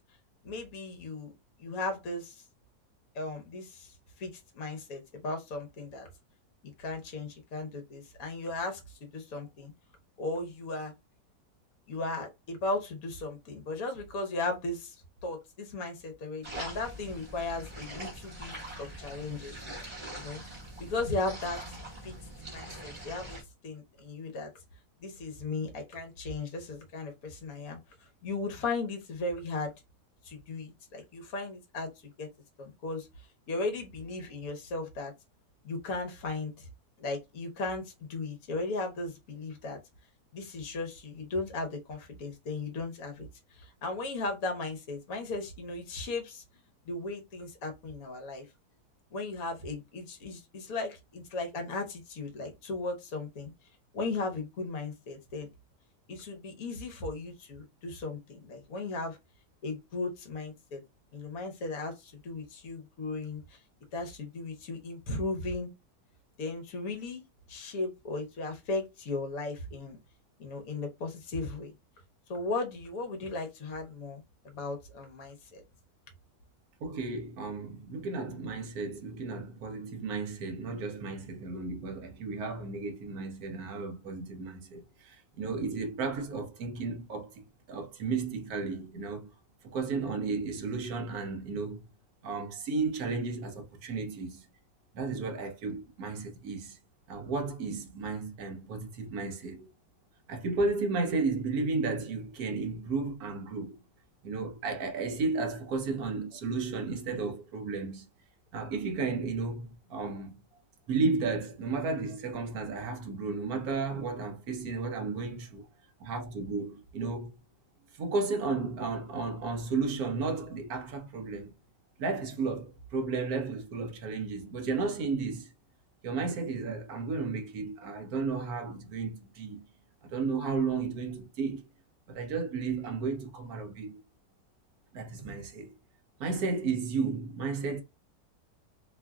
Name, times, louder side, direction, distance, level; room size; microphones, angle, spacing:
voice 1, 0.4-1.3 1.6-2.4 3.1-6.1 6.6-9.7 10.2-10.9 11.9-15.0 15.2-18.5 18.8-19.6 20.1-20.4 20.8-21.8 22.0-22.1 22.5-24.5 25.0-27.8 28.2-29.7 30.2-32.3 32.6-33.1 33.5-35.1 35.6-36.7 37.0-39.8 40.3-46.4 46.9-48.4 49.1-53.5 53.9-55.5 56.1-59.2 59.6-60.8 61.1-63.6 63.9-65.7 66.4-67.2 67.5-70.0 70.4-71.7 72.3-75.6, left 3 dB, 60° left, 1.2 m, -36 dB
sound 1, 16.4-23.4, right 1 dB, 20° right, 1.3 m, -43 dB
voice 2, 76.8-89.3 89.6-91.8 92.2-94.5 94.9-96.8 97.1-99.7 100.3-103.8 104.2-108.1 108.5-110.4 110.9-115.7 116.0-117.3 118.0-121.5 122.0-125.5 126.0-129.7 130.1-131.6 132.1-134.0 134.9-135.7 136.2-137.8, right 4 dB, 70° right, 1.2 m, -33 dB
3.1 x 2.4 x 2.2 m
omnidirectional pair, 1.8 m